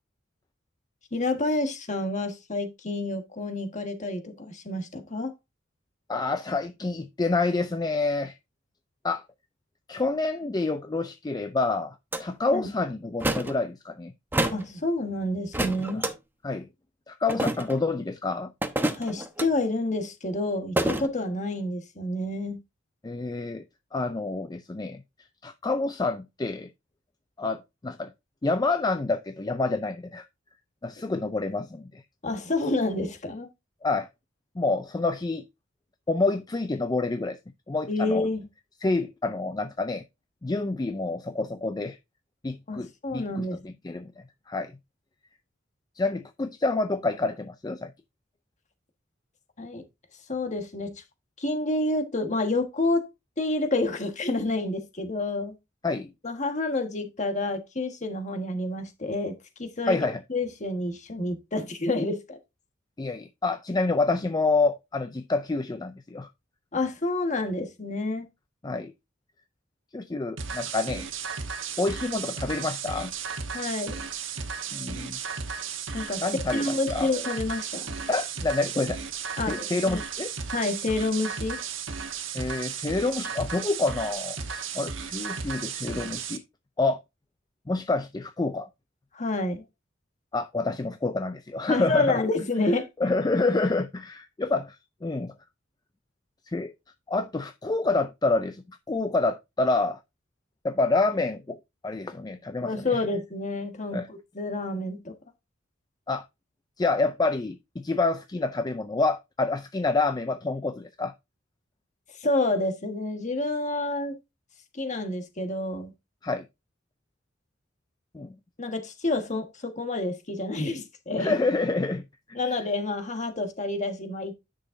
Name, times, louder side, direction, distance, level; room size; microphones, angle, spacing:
voice 1, 1.1-5.3 12.5-12.7 14.5-16.0 19.0-22.6 32.2-33.5 37.9-38.5 42.7-43.6 49.6-49.8 50.3-50.9 51.4-53.1 53.4-55.5 56.2-60.0 60.3-62.4 66.7-68.3 73.5-73.9 75.9-76.2 76.5-78.0 79.4-80.0 80.5-81.6 89.1-89.6 91.7-92.9 102.6-105.1 112.2-114.2 114.7-115.9 118.6-121.4 122.3-124.3, left 2 dB, 40° left, 1.4 m, -29 dB
voice 2, 6.1-8.4 9.0-9.2 9.9-14.1 16.4-16.7 17.1-18.5 23.0-23.6 23.9-25.0 25.4-26.7 27.4-28.1 28.4-30.3 30.8-32.0 33.8-34.1 34.6-35.4 36.1-37.4 37.7-38.3 38.8-40.0 40.4-42.0 42.4-44.1 44.5-44.7 46.0-47.9 55.8-56.1 59.9-60.2 63.0-66.3 68.6-68.9 69.9-71.1 71.8-73.1 74.7-75.2 75.5-75.6 76.2-77.1 78.1-79.0 79.4-80.3 82.3-86.4 86.8-87.0 87.7-88.7 90.3-92.2 93.0-94.8 95.0-95.3 96.5-96.7 97.1-100.0 100.6-103.0 103.9-104.1 106.1-106.2 106.8-111.1 116.2-116.5 118.1-118.4 121.2-122.0, left 3 dB, 20° left, 0.4 m, -28 dB
sound 1, 12.1-12.2 13.2-13.6 14.3-14.7 15.5-16.1 17.3-17.8 18.6-19.5 20.8-21.1, right 1 dB, 10° right, 1.0 m, -27 dB
sound 2, 70.4-86.4, right 6 dB, 75° right, 1.2 m, -35 dB
9.8 x 6.3 x 2.6 m
head